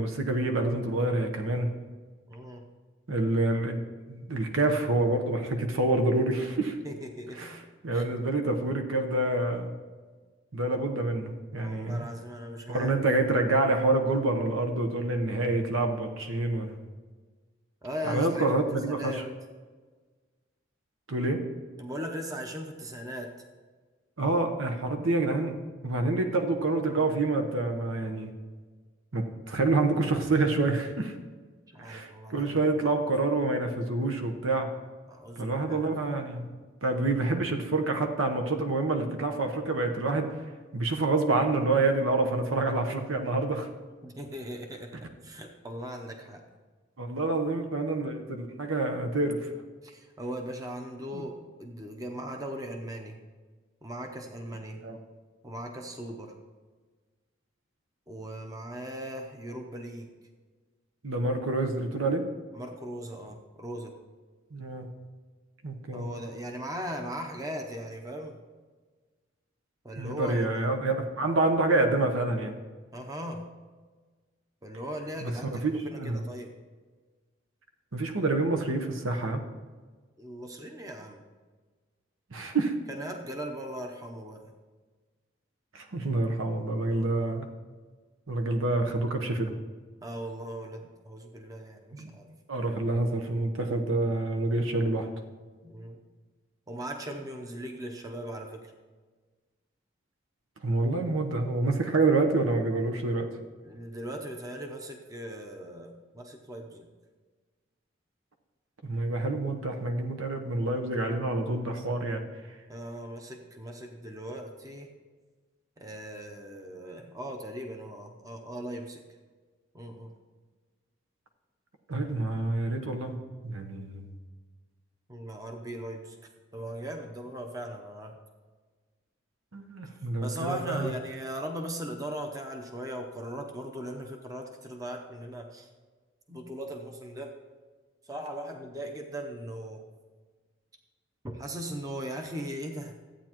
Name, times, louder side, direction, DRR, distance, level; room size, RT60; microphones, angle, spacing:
voice 1, 0.0-1.7 3.1-3.8 4.1-6.8 7.4-9.7 10.5-12.1 12.7-16.7 18.0-19.1 21.1-21.4 24.2-25.5 25.8-28.3 29.1-31.1 31.8-34.7 35.4-36.5 36.8-40.3 40.7-43.7 47.0-49.5 51.1-51.2 54.8-55.0 61.0-62.3 64.5-64.9 65.6-66.0 70.0-72.6 75.2-76.2 77.9-79.4 82.3-82.7 85.7-87.5 88.3-89.5 91.9-92.1 92.5-95.1 100.6-103.3 108.8-112.2 121.9-123.2 123.4-124.1 129.5-130.9, right 2 dB, 85° right, 4 dB, 1.0 m, -27 dB
voice 2, 2.3-2.7 6.8-7.6 7.9-8.0 11.5-13.1 17.8-19.2 21.8-23.3 31.7-32.6 35.1-35.9 44.0-46.4 49.8-53.2 53.8-54.9 55.4-56.3 58.1-60.1 62.5-64.0 65.9-68.4 69.8-70.7 72.9-73.5 74.6-76.5 80.2-81.2 82.9-84.5 86.9-87.1 90.0-92.3 95.6-96.0 96.7-98.7 103.6-106.9 112.7-114.9 115.8-119.0 119.7-120.2 125.1-126.2 126.5-128.2 130.2-135.7 136.3-137.4 138.1-139.9 141.2-143.0, equal, 15° right, 3 dB, 0.7 m, -39 dB
14.0 x 8.7 x 3.0 m, 1.4 s
head